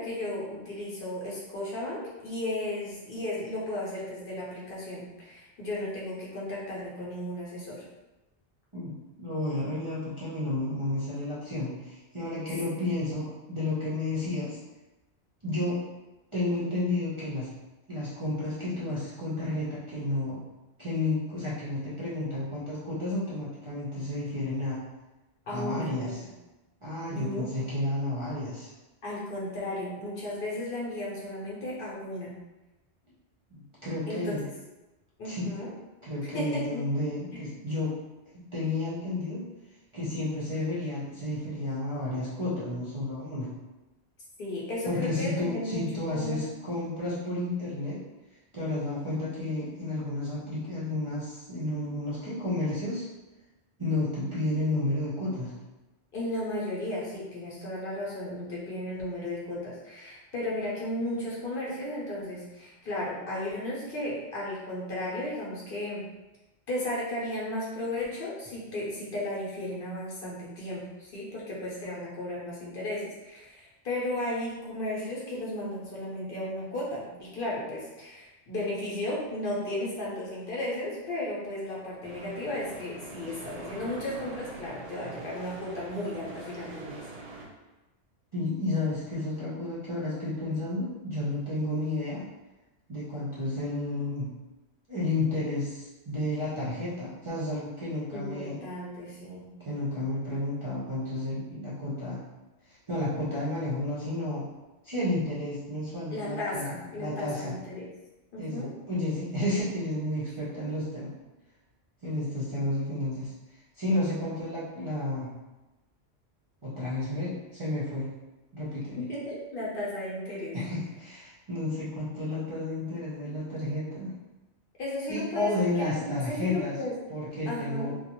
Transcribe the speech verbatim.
Que yo utilizo Scotiabank y, es, y es, lo puedo hacer desde la aplicación. Yo no tengo que contactarme con ningún asesor. Mm, Lo voy a revisar porque a mí no, me no me sale la opción. Y ahora que lo pienso, de lo que me decías, yo tengo entendido que las, las compras que tú haces con tarjeta que no, que no, o sea, que no te preguntan cuántas cuotas automáticamente se refieren a, a Aún no, varias. Ah, yo no. pensé que eran a varias. Al contrario, muchas veces la envían solamente a una. Creo que Entonces, sí, ujú. creo que ahí es donde es- yo tenía entendido que siempre se deberían, se refería a varias cuotas, no solo a una. Sí, eso Porque creo que si tú, depende si tú haces mucho. compras por internet, te habrás dado cuenta que en algunas aplica- algunas, en algunos que comercios no te piden el número de cuotas. En la mayoría, sí, tienes toda la razón, no te piden el número de cuotas. Pero mira que muchos comercios, entonces, claro, hay unos que al contrario, digamos que te sacarían más provecho si te, si te la difieren a bastante tiempo, ¿sí? Porque pues te van a cobrar más intereses. Pero hay comercios que los mandan solamente a una cuota. Y claro, pues beneficio, no tienes tantos intereses, pero pues la parte negativa es que si estás haciendo muchas compras, claro, te va a llegar una cuota muy alta a final de mes. Y, y sabes que es otra cosa que ahora estoy pensando, yo no tengo ni idea de cuánto es el, el interés de la tarjeta. O sea, es algo que nunca me, Importante, sí. que nunca me he preguntado cuánto es el- la cuota. No, la cuota de manejo no, sino sí el interés mensual de La la, de tasa, la, la la tasa de tasa. interés. Eso. Ujú. Oye, sí, eres muy experta en los temas, en estos temas de finanzas. Sí, no sé cuánto es la, la, otra vez me, se me fue. Repíteme. La tasa de interés. No sé cuánto es la tasa de interés de la tarjeta. Eso sí Y, lo o puedes de las enviar, eso sí lo tarjetas, puedes. porque Ajá. tengo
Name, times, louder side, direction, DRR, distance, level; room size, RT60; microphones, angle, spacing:
voice 1, 0.0-7.8 12.7-13.0 25.5-26.3 27.1-27.5 29.0-32.3 34.1-34.4 35.2-35.7 36.3-36.8 37.3-37.5 44.4-45.8 46.1-46.5 56.1-66.0 66.7-87.0 98.1-99.5 106.1-107.9 108.3-108.7 119.0-120.6 124.8-126.9 127.5-127.9, left 1 dB, 60° left, -5 dB, 0.8 m, -35 dB
voice 2, 8.7-14.6 15.4-15.8 16.3-17.5 17.9-20.4 20.8-24.9 25.5-26.2 26.8-28.7 33.5-34.4 35.2-35.5 36.0-37.9 38.3-39.4 39.9-43.5 44.8-48.0 48.5-53.1 53.8-55.6 88.3-92.3 92.9-94.3 94.9-98.6 99.6-102.2 102.9-104.5 104.8-107.5 108.4-111.1 112.0-113.3 113.7-115.4 116.6-118.1 118.5-119.1 120.5-124.1 125.1-126.8 127.1-127.9, left 2 dB, 40° right, -9 dB, 0.5 m, -31 dB
sound 1, 82.0-87.5, right 2 dB, 70° right, 0.8 m, -44 dB
2.4 x 2.2 x 2.9 m, 1.1 s
omnidirectional pair, 1.1 m